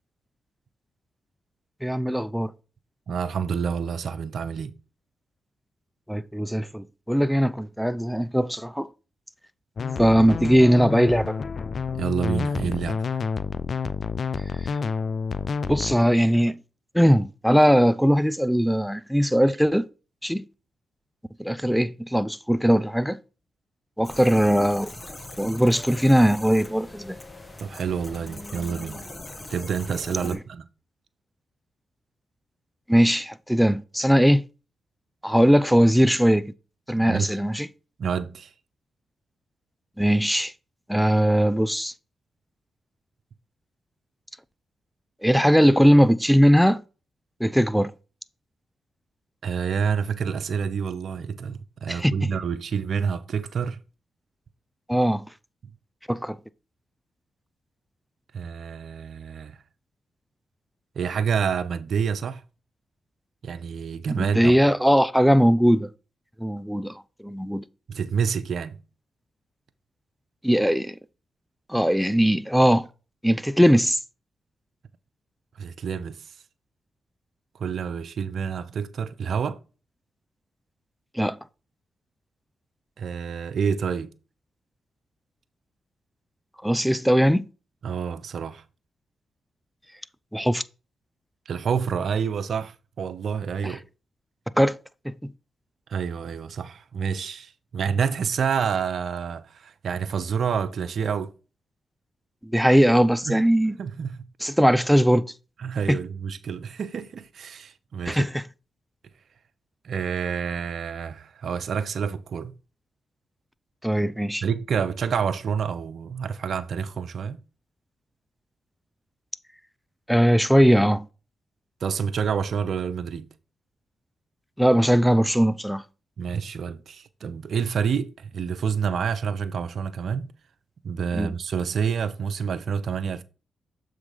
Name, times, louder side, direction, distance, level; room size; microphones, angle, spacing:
voice 1, 1.8-2.5 6.1-8.9 10.0-11.4 15.7-16.6 16.9-19.9 20.2-20.4 21.4-23.2 24.0-24.9 25.4-27.2 30.2-30.4 32.9-34.5 35.2-36.5 36.9-37.7 40.0-40.5 40.9-41.9 45.2-46.8 47.4-47.9 51.9-52.1 54.9-55.3 56.1-56.4 64.2-65.9 66.4-67.6 70.4-71.0 71.7-72.9 73.2-74.0 81.1-81.4 86.6-87.5 90.3-90.6 93.6-93.8 94.6-94.8 95.0-95.1 102.4-103.8 104.4-105.3 105.9-106.0 108.1-108.4 113.8-114.4 120.1-121.1 124.6-125.8 131.1-131.3, equal, ahead, 0.5 m, -20 dB
voice 2, 3.1-4.7 11.9-13.2 27.6-29.1 29.5-30.7 37.0-37.3 38.0-38.5 49.4-53.8 58.3-59.6 61.0-62.4 63.4-64.5 67.9-68.8 75.6-76.3 77.6-79.6 83.0-84.1 87.8-88.6 91.5-93.8 95.9-101.3 103.3-103.4 103.8-104.2 105.6-108.2 109.8-112.5 114.4-117.4 121.8-123.3 126.2-130.3 130.8-133.2, right 6 dB, 65° right, 0.6 m, -28 dB
sound 1, 9.8-16.0, left 5 dB, 55° left, 0.5 m, -29 dB
sound 2, 24.0-30.4, left 2 dB, 25° left, 1.7 m, -40 dB
7.1 x 3.8 x 5.0 m
supercardioid pair, 50°, 0 cm